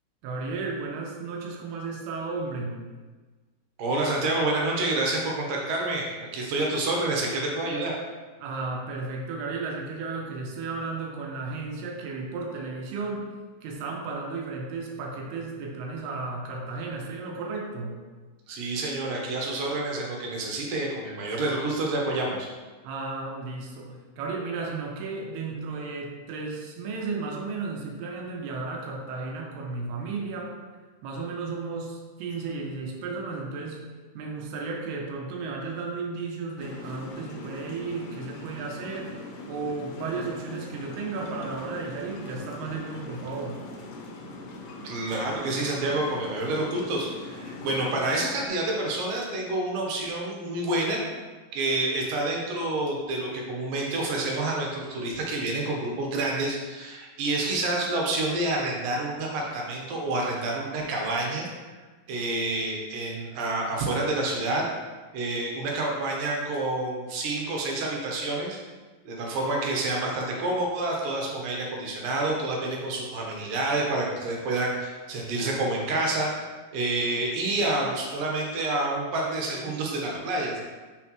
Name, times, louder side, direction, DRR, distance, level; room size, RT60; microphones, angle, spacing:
voice 1, 0.2-2.8 8.4-13.3 13.6-18.0 22.8-30.5 31.0-33.9 34.1-39.1 39.5-43.6, right 4 dB, 90° right, 0 dB, 3.0 m, -34 dB
voice 2, 3.8-7.9 18.5-22.5 44.8-51.0 51.5-61.5 62.1-64.6 65.1-68.6 69.1-76.3 76.7-80.6, right 2 dB, 65° right, -1 dB, 2.5 m, -28 dB
sound 1, 36.6-48.5, left 2 dB, 70° left, 2.3 m, -41 dB
7.7 x 5.3 x 3.1 m, 1.3 s
omnidirectional pair, 4.6 m